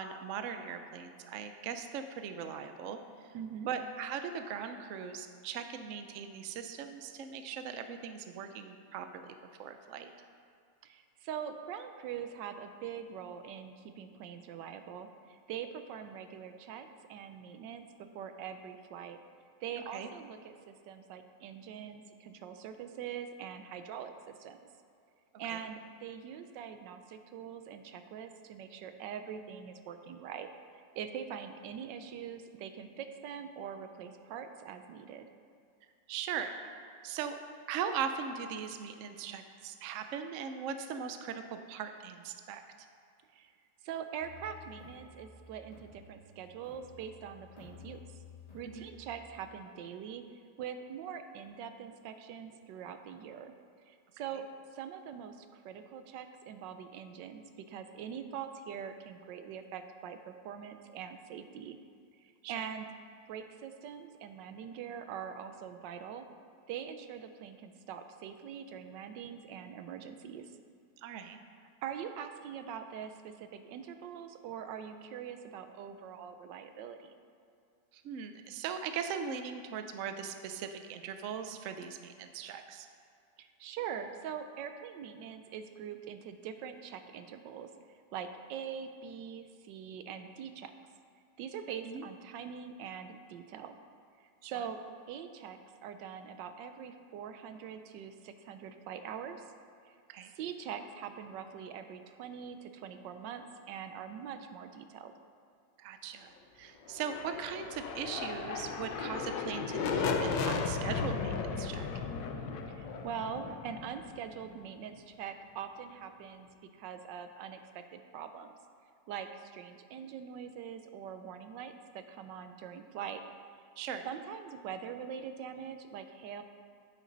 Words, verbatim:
On modern airplanes, I guess they're pretty reliable. Hmm. But how do the ground crews check and maintain these systems to make sure that everything's working properly before a flight? So, ground crews have a big role in keeping planes reliable. They perform regular checks and maintenance before every flight. They also Okay, look at systems like engines, control surfaces, and hydraulic systems. okay. And they use diagnostic tools and checklists to make sure everything is working right. If they find any issues, they can fix them or replace parts as needed. Sure. So, how often do these maintenance checks happen, and what's the most critical part they inspect? So, aircraft maintenance is split into different schedules based on the plane's use. Routine checks happen daily with more in depth inspections throughout the year. Okay. So, some of the most critical checks involve the engines because any faults here can greatly affect flight performance and safety. Sure. And brake systems and landing gear are also vital. They ensure the plane can stop safely during landings and emergencies. All right. Are you asking about the specific intervals or are you curious about overall reliability? Hmm. So, I guess I'm leaning towards more of the specific intervals for these maintenance checks. Sure. So airplane maintenance is grouped into different check intervals like A, B, C, and D checks. These are based on Hmm. timing and detail. Sure. So A checks are done about every four hundred to six hundred flight hours. Okay. C checks happen roughly every twenty to twenty-four months and are much more detailed. Gotcha. So, what kinds of issues would cause a plane to need an unscheduled maintenance check? Well, an unscheduled maintenance check often happens because of unexpected problems, like strange engine noises or warning lights that come on during flight. Sure. Sometimes weather related damage, like hail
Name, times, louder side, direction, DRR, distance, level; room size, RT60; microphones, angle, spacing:
voice 1, 0.0-3.3 3.7-10.1 19.9-20.1 25.5-25.6 36.1-36.6 37.0-37.4 37.7-42.6 48.6-48.9 62.4-62.5 71.0-71.4 77.9-82.9 91.8-92.0 94.4-94.5 100.1-100.3 105.8-111.9 123.8-124.1, right 7 dB, 65° right, 7 dB, 0.8 m, -39 dB
voice 2, 3.3-3.7 10.8-19.2 19.6-24.6 25.4-30.5 30.7-35.3 43.3-43.5 43.8-48.0 48.5-50.2 50.6-53.5 53.9-54.5 54.7-61.8 62.5-62.9 63.3-66.3 66.7-70.5 71.8-77.1 83.4-90.7 91.4-93.7 94.2-94.8 95.1-99.4 99.8-100.0 100.3-105.1 112.7-116.5 116.8-118.5 119.1-123.2 124.0-126.4, right 8 dB, 85° right, 8 dB, 1.3 m, -43 dB
sound 1, 44.2-49.4, left 5 dB, 25° left, 1.1 m, -54 dB
sound 2, 106.9-114.6, left 5 dB, 85° left, 1.4 m, -35 dB
9.4 x 9.1 x 3.9 m, 2.3 s
omnidirectional pair, 1.9 m